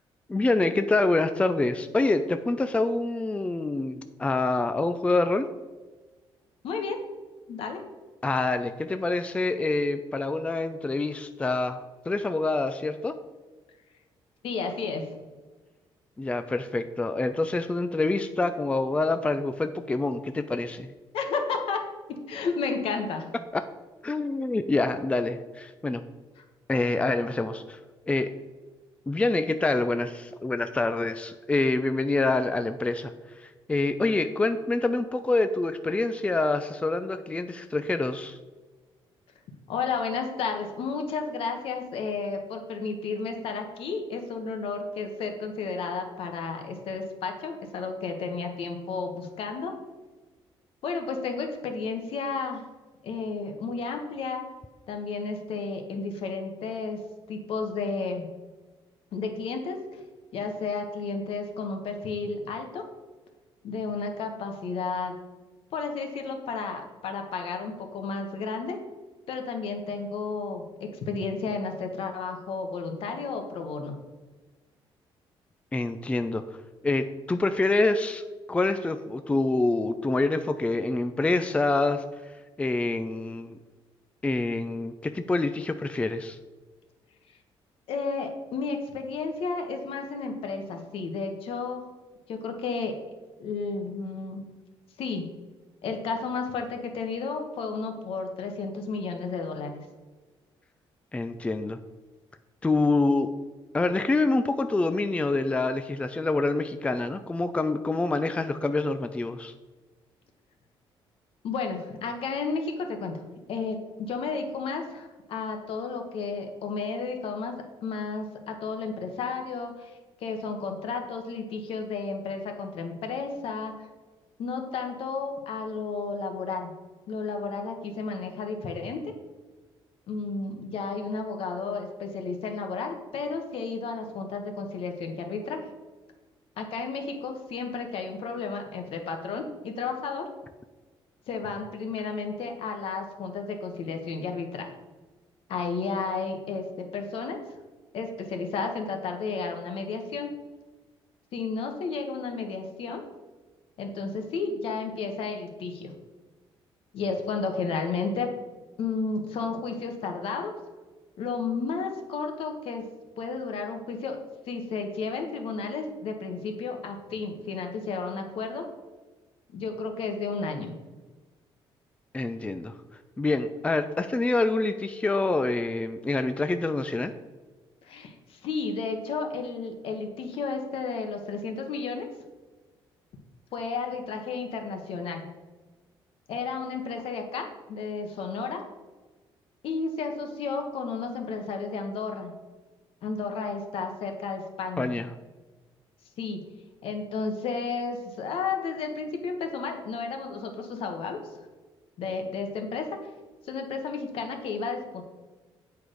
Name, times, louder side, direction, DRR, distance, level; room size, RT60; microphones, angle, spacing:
voice 1, 0.3-5.5 8.2-11.8 12.1-13.2 16.2-20.9 23.5-23.6 24.0-26.0 26.7-27.8 28.1-28.3 29.1-38.4 75.7-76.4 76.8-78.2 78.5-82.0 82.6-83.6 84.2-86.4 101.1-101.8 102.6-103.3 103.7-109.5 172.1-172.7 173.2-177.1 194.8-195.1, left 2 dB, 15° left, 9 dB, 0.4 m, -26 dB
voice 2, 6.6-7.0 7.5-7.8 14.4-15.0 21.1-21.8 22.1-23.3 39.7-49.7 50.8-52.7 53.0-54.4 54.9-57.0 57.3-58.3 59.1-60.0 60.3-62.8 63.6-65.1 65.7-68.8 69.3-74.0 87.9-91.9 92.3-92.9 93.4-94.4 95.0-95.2 95.8-99.8 111.4-113.2 113.5-119.9 120.2-123.7 124.4-126.7 127.1-129.1 130.1-135.6 136.6-140.3 141.3-144.7 145.5-146.7 146.9-147.4 147.9-150.3 151.3-153.0 153.8-155.9 156.9-158.3 158.8-160.5 161.2-162.9 163.2-164.2 164.5-168.6 169.5-170.7 177.8-182.1 183.5-185.2 186.3-188.6 189.6-192.3 193.0-194.9 196.2-196.4 196.8-201.2 202.0-203.0 203.5-205.0, left 4 dB, 70° left, 4 dB, 1.3 m, -32 dB
8.2 x 4.7 x 5.0 m, 1.3 s
cardioid pair, 115°, 10 cm